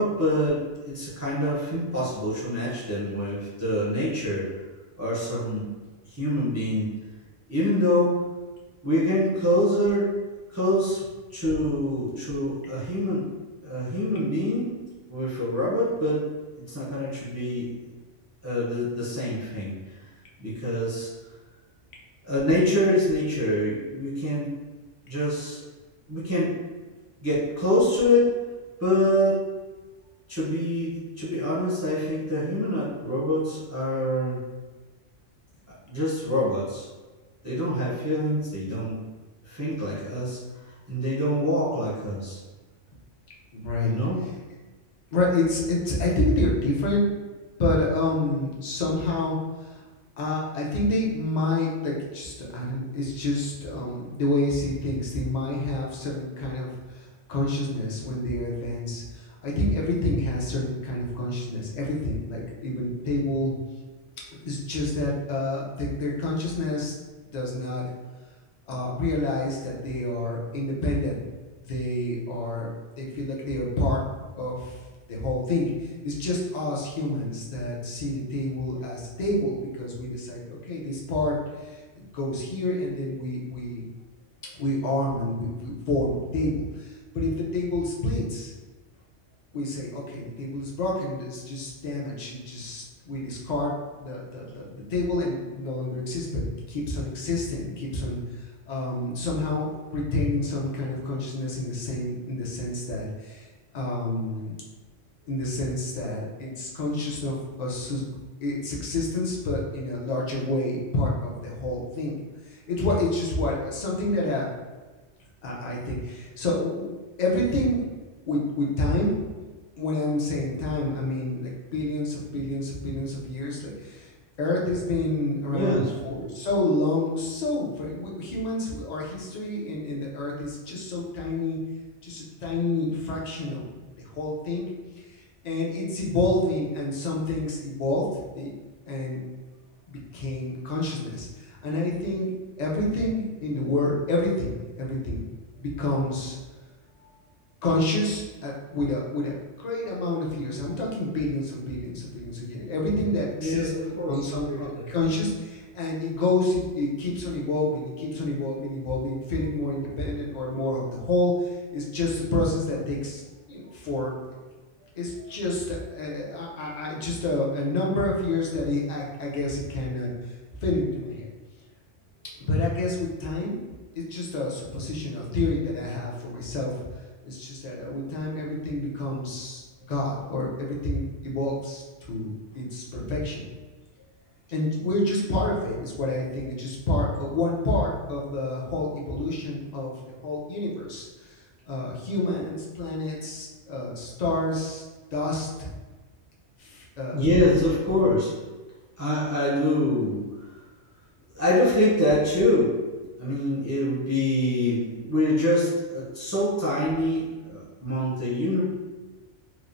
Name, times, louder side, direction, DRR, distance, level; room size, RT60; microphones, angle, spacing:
voice 1, 0.0-4.5 5.0-5.7 6.1-6.9 7.5-8.2 8.8-10.1 10.5-11.0 11.3-13.3 13.6-14.7 15.1-16.2 16.6-17.9 18.4-19.8 20.4-21.1 22.2-24.5 25.1-25.6 26.1-26.5 27.2-28.3 28.8-29.5 30.3-34.4 35.9-36.9 37.4-39.0 39.5-40.4 40.9-42.4 43.9-44.2 125.5-125.9 153.4-154.9 197.1-198.3 199.0-200.2 201.3-202.7 203.2-208.6, left 1 dB, 25° right, -9 dB, 0.3 m, -25 dB
voice 2, 43.5-43.9 44.2-44.3 45.1-47.1 47.6-49.8 50.2-63.5 64.4-67.0 67.3-67.9 68.7-71.2 71.7-72.7 73.0-74.0 74.4-74.8 75.1-81.8 82.1-83.8 84.5-88.5 89.5-93.7 94.0-98.2 98.7-103.5 103.7-104.5 105.3-108.0 108.4-112.2 112.5-114.5 115.4-116.9 117.2-117.8 118.3-119.2 119.8-124.1 124.4-131.6 132.0-133.6 134.0-134.6 135.4-138.1 138.3-138.5 138.9-139.2 139.9-142.3 142.6-145.3 145.6-146.4 147.6-153.7 154.1-163.2 163.5-164.1 165.0-170.3 170.6-171.3 172.4-173.6 174.0-176.8 177.2-181.8 182.1-183.5 184.5-189.9 190.2-191.4 191.7-194.8 195.1-195.7 196.6-197.3 197.5-197.8, left 2 dB, 55° left, -3 dB, 0.4 m, -28 dB
3.0 x 2.0 x 2.5 m, 1.3 s
omnidirectional pair, 1.3 m